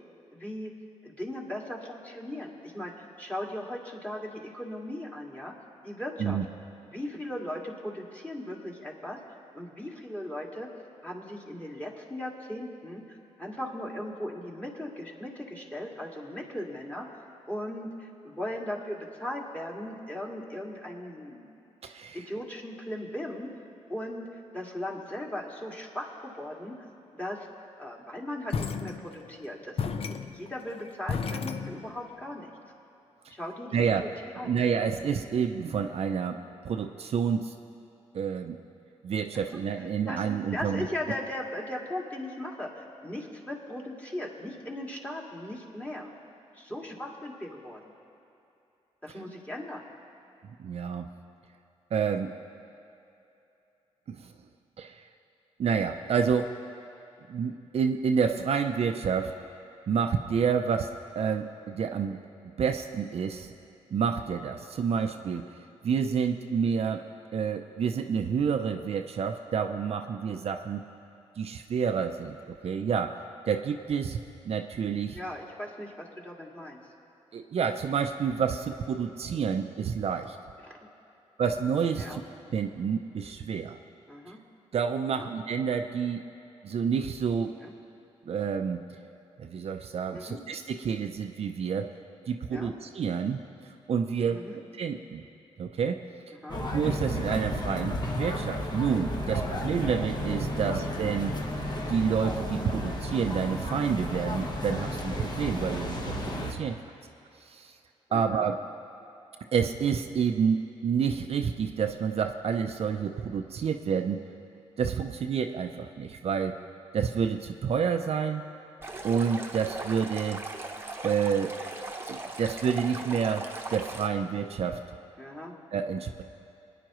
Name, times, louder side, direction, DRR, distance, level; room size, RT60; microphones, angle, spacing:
voice 1, 0.3-0.7 1.0-5.5 5.8-6.4 6.9-9.2 9.5-10.7 11.0-17.1 17.5-21.6 22.1-23.5 23.9-24.3 24.5-26.8 27.1-27.5 27.8-32.5 33.3-34.1 34.3-34.5 40.1-40.2 40.5-46.1 46.5-47.8 49.0-49.9 75.1-76.8 80.6-80.8 82.0-82.2 84.1-84.4 85.2-85.3 87.6-87.7 90.1-90.4 92.5-92.8 94.2-94.6 96.4-96.6 100.6-100.7 108.1-108.5 125.2-125.5, left 1 dB, 10° left, -1 dB, 2.1 m, -38 dB
voice 2, 21.8-22.2 33.7-34.1 34.4-36.4 36.6-37.5 38.1-38.6 39.0-40.9 50.6-51.1 51.9-52.3 54.1-54.2 54.8-55.0 55.6-56.5 57.3-59.3 59.9-60.9 61.2-62.2 62.6-63.5 63.9-65.4 65.8-67.0 67.3-70.8 71.4-73.2 73.5-74.2 74.4-75.2 77.3-80.4 81.4-82.2 82.5-83.8 84.7-86.2 86.6-87.5 88.3-88.8 89.4-91.9 92.3-93.4 93.9-94.4 94.8-95.2 95.6-96.0 96.7-101.3 101.9-106.8 107.5-107.7 108.1-108.6 109.5-114.2 114.8-116.6 116.9-118.5 119.0-120.4 121.0-121.6 122.1-124.8 125.7-126.2, right 6 dB, 60° right, 5 dB, 0.5 m, -29 dB
sound 1, 28.5-29.4 29.8-32.1, left 5 dB, 55° left, 0.6 m, -34 dB
sound 2, 96.5-106.5, left 1 dB, 35° left, 1.4 m, -33 dB
Stream, 118.8-124.1, right 2 dB, 20° right, 1.0 m, -39 dB
26.0 x 10.0 x 3.1 m, 2.8 s
cardioid pair, 80°, 12 cm